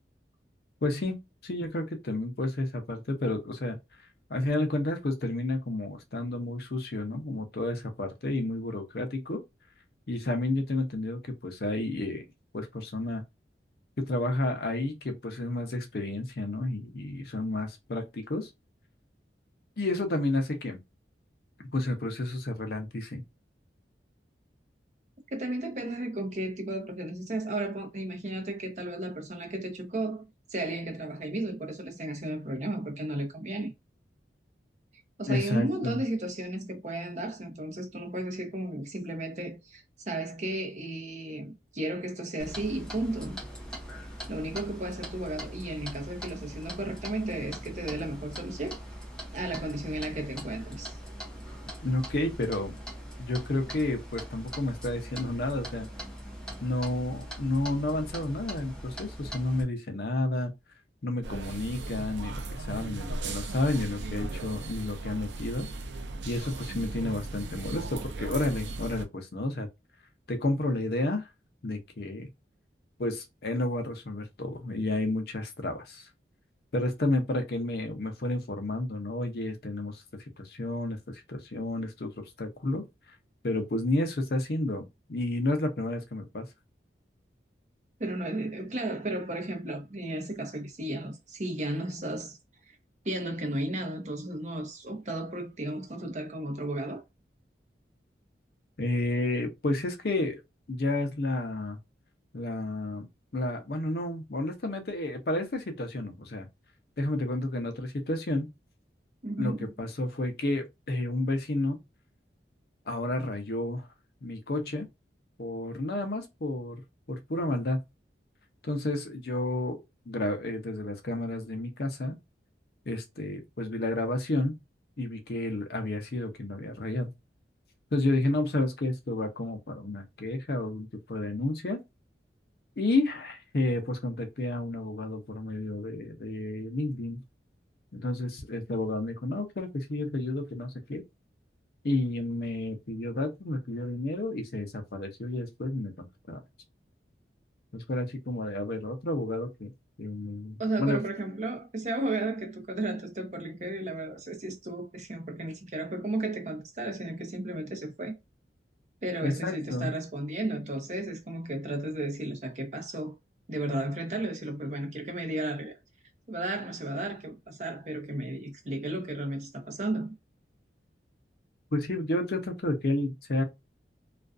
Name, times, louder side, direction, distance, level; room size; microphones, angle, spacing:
voice 1, 0.8-1.2 1.4-3.8 4.3-9.4 10.1-12.2 12.5-13.2 14.0-18.5 19.8-20.8 21.7-23.2 35.3-36.0 51.8-52.8 53.2-55.9 56.6-60.5 61.0-65.7 66.2-69.7 70.3-71.3 71.6-72.3 73.0-76.1 76.7-80.0 80.4-82.8 83.4-86.5 98.8-100.4 100.7-101.8 102.3-103.1 103.3-106.5 107.0-108.5 109.4-111.8 112.9-113.9 114.2-114.9 115.4-116.8 117.1-117.8 118.6-119.8 120.1-122.1 122.9-124.6 125.0-127.1 127.9-131.8 132.8-137.2 137.9-141.0 141.8-146.4 147.7-149.7 150.0-151.0 159.2-159.9 171.7-173.4, left 2 dB, 60° left, 0.6 m, -31 dB
voice 2, 25.3-30.2 30.5-33.7 35.2-43.4 44.3-48.8 49.3-51.0 88.0-92.4 92.7-92.8 93.0-97.0 109.2-109.7 150.6-158.2 159.0-163.1 163.5-165.7 166.3-170.1, right 1 dB, 40° right, 0.7 m, -34 dB
Clock, 42.4-59.6, equal, 5° left, 0.5 m, -42 dB
sound 1, 61.2-69.1, right 2 dB, 80° right, 0.4 m, -37 dB
2.4 x 2.3 x 2.4 m
head